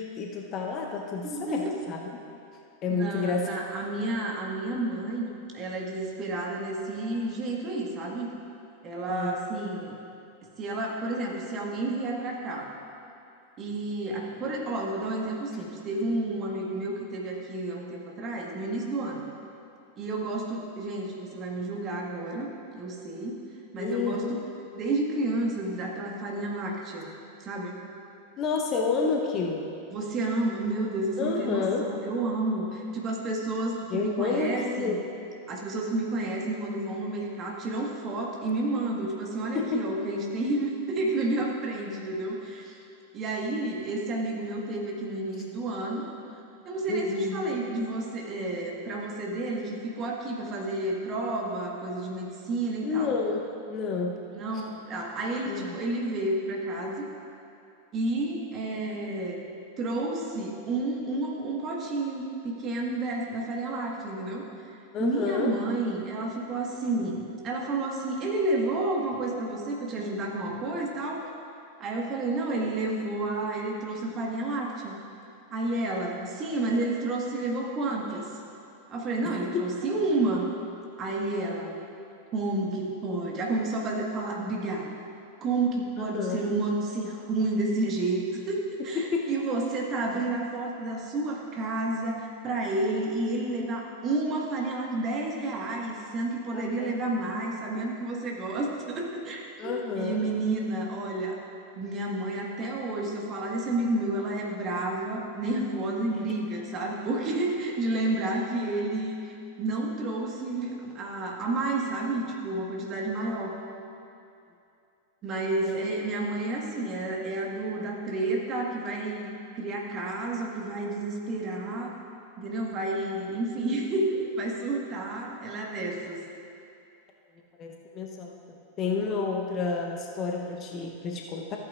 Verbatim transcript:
E tu tá lá, tá tudo certo, sabe. É muito Não, mas a engraçado. a minha a minha mãe, ela é desesperada desse jeito aí, sabe. Ela, Hum. assim, se ela por exemplo, se alguém vier pra cá e a por e ó, vou dar um exemplo simples, teve um um amigo meu que esteve aqui há um tempo atrás, no início do ano, e eu gosto gente, você vai me julgar agora, eu sei, mas eu Hum. gosto desde criança daquela farinha láctea, sabe. Nossa, eu amo aquilo. Você ama? Meu Deus, você não tem Aham. noção, eu amo. Tipo, as pessoas que me Eu amo conhecem aquilo. as pessoas que me conhecem quando vão no mercado tiram foto e me mandam, tipo assim: "Olha aqui, ó, o que a gente tem aqui na minha frente", entendeu. E aí, esse amigo meu esteve aqui no início do ano, eu não sei nem se eu te Uhum. falei de você eh, pra você dele, que ficou aqui pra fazer prova, coisa de medicina e tal. Não, não. Não? Tá. Aí ele, tipo, Hum. ele veio pra casa e, eh, trouxe um uma um potinho pequeno dessa da farinha láctea, entendeu. Minha Aham. mãe, ela ficou assim, ela falou assim: "Ele levou alguma coisa pra você, pra te ajudar com alguma coisa e tal?" Aí eu falei: "Não, ele levou a ele trouxe a farinha láctea". Aí ela: "Sim, mas ele trouxe levou quantas?" Aí eu falei: "Não, ele trouxe uma". Aí ela: "Como que pode?" Aí começou a fazer falar brigar. "Como que pode o ser Aham. humano ser ruim desse jeito? E você tá abrindo a porta da sua casa pra ele, e ele levar uma farinha lá de dez reais, sendo que poderia Aham. levar mais, sabendo que você gosta". E Aham. menina, olha, minha mãe até hoje, se eu falar desse amigo meu, ela é brava, nervosa e briga, sabe, porque de lembrar que ele não trouxe a a mais, sabe, tipo, uma quantidade maior. Mas, Não. eh, minha mãe é assim, é é a do da treta, que vai criar caso, que vai desesperar, entendeu, vai, enfim, vai surtar, ela é dessas. É, parece a minha sogra também. Tem uma outra história para te para te contar?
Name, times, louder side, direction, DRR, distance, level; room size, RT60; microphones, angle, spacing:
voice 1, 0.0-2.1 2.8-3.5 9.1-9.4 23.8-24.2 28.4-29.6 31.2-31.9 33.9-35.0 39.5-39.9 46.9-47.4 52.8-53.4 53.7-54.2 55.5-55.8 58.7-59.0 64.9-65.5 75.9-76.3 79.4-79.7 86.0-86.4 88.9-89.4 96.5-96.9 99.6-100.3 115.5-115.8 127.6-128.4 128.8-131.6, left 5 dB, 30° left, 1 dB, 0.8 m, -30 dB
voice 2, 1.2-1.7 2.9-8.3 8.8-9.9 10.6-12.7 13.6-19.2 20.0-23.4 23.7-24.4 24.7-27.1 27.4-27.8 29.9-35.0 35.5-42.8 43.1-46.1 46.6-53.1 54.3-57.1 57.9-59.4 59.8-64.5 65.0-71.3 71.8-75.0 75.5-78.3 78.9-80.5 81.0-81.7 82.3-84.9 85.4-101.4 101.7-109.2 109.6-113.6 115.2-121.9 122.4-126.2, right 2 dB, 30° right, -1 dB, 1.5 m, -30 dB
14.5 x 8.4 x 2.5 m, 2.6 s
figure-of-eight pair, 90°, 0 cm